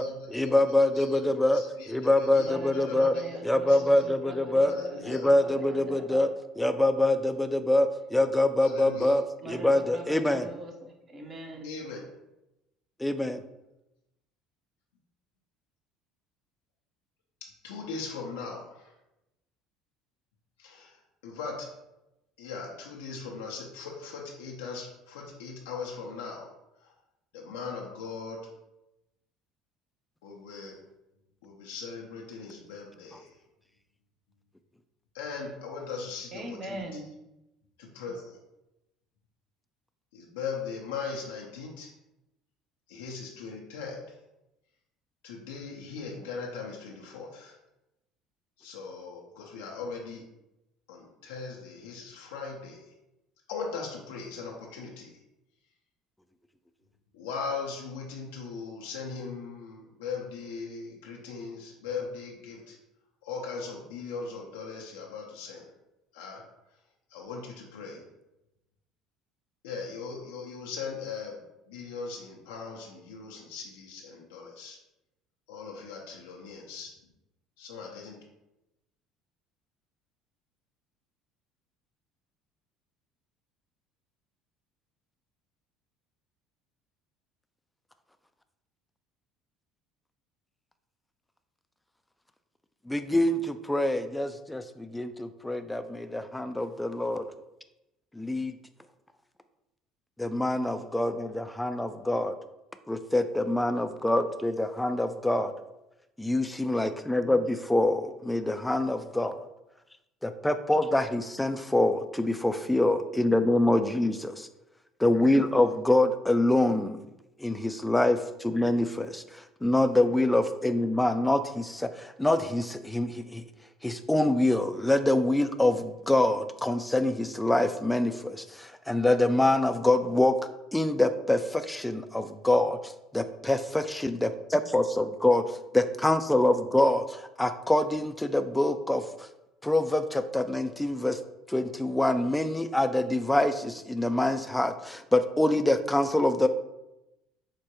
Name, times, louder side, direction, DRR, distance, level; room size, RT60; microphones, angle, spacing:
voice 1, 0.3-3.2 3.4-4.7 5.0-6.3 6.6-10.5 13.0-13.4 92.9-97.2 98.2-98.5 100.2-102.3 102.9-105.5 106.2-109.4 110.2-114.5 115.0-117.0 117.4-119.2 119.6-123.4 123.8-130.3 130.7-132.8 133.1-135.4 135.7-139.3 139.6-141.2 141.5-146.5, left 1 dB, 10° left, 9 dB, 0.3 m, -25 dB
voice 2, 1.5-3.4 3.7-4.1 4.7-5.3 8.6-9.2 11.6-12.0 17.6-18.9 20.6-21.0 21.2-21.7 22.4-26.5 27.3-28.4 30.2-30.8 31.4-33.3 35.1-36.8 37.8-38.4 40.1-41.9 42.9-44.0 45.2-47.5 48.6-50.2 50.9-52.8 53.5-55.1 57.1-62.8 63.2-65.6 66.1-66.4 67.1-67.4 67.7-68.0 69.6-71.4 71.7-74.8 75.5-76.9 77.6-78.1, left 5 dB, 90° left, -1 dB, 0.5 m, -39 dB
voice 3, 2.4-6.3 9.4-11.7 36.3-37.1, right 1 dB, 35° right, 3 dB, 0.8 m, -41 dB
4.6 x 2.1 x 2.9 m, 0.93 s
supercardioid pair, 80°, 0 cm